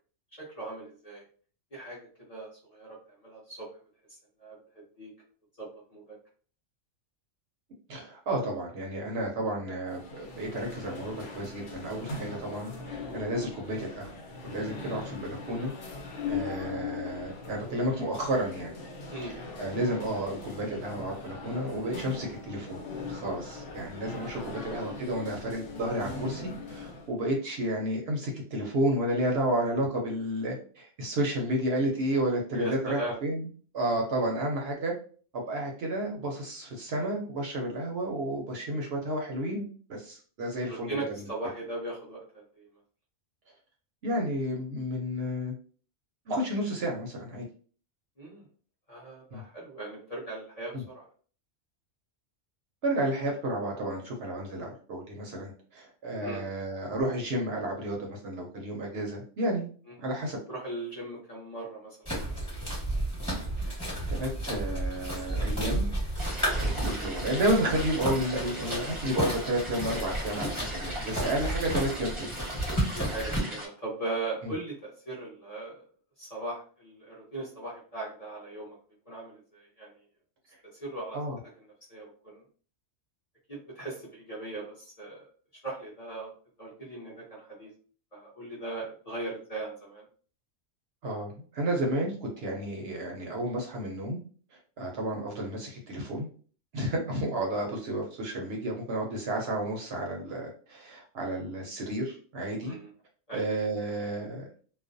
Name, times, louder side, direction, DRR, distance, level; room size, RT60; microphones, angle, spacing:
voice 1, 0.3-1.2 1.7-3.0 3.2-3.7 4.4-5.1 5.6-6.2 16.3-16.7 19.1-19.4 24.1-24.6 32.5-33.2 40.7-42.7 48.2-48.4 48.9-51.0 56.2-56.4 60.5-62.1 66.4-66.8 72.9-75.9 76.2-78.8 79.1-79.9 80.8-81.2 81.9-82.4 83.5-85.3 85.6-86.3 86.6-87.7 88.1-90.0 102.6-102.9 103.3-103.5, right 2 dB, 40° left, -5 dB, 0.7 m, -39 dB
voice 2, 7.9-14.2 14.4-15.7 16.3-18.7 19.2-22.8 23.1-33.5 33.7-34.9 35.3-40.9 44.0-45.5 46.3-47.4 49.3-49.4 50.7-50.8 52.8-59.7 60.0-60.4 63.6-65.9 66.6-72.3 74.4-74.5 81.1-81.4 91.0-94.2 94.8-96.3 96.7-102.8 103.3-104.6, right 1 dB, 65° right, 0 dB, 0.7 m, -31 dB
sound 1, 9.8-27.1, left 4 dB, 75° left, 0.9 m, -40 dB
sound 2, 62.0-73.4, right 1 dB, 15° left, 1.1 m, -32 dB
sound 3, 66.2-73.7, equal, 30° right, 0.6 m, -39 dB
2.4 x 2.1 x 2.5 m, 0.42 s
omnidirectional pair, 1.3 m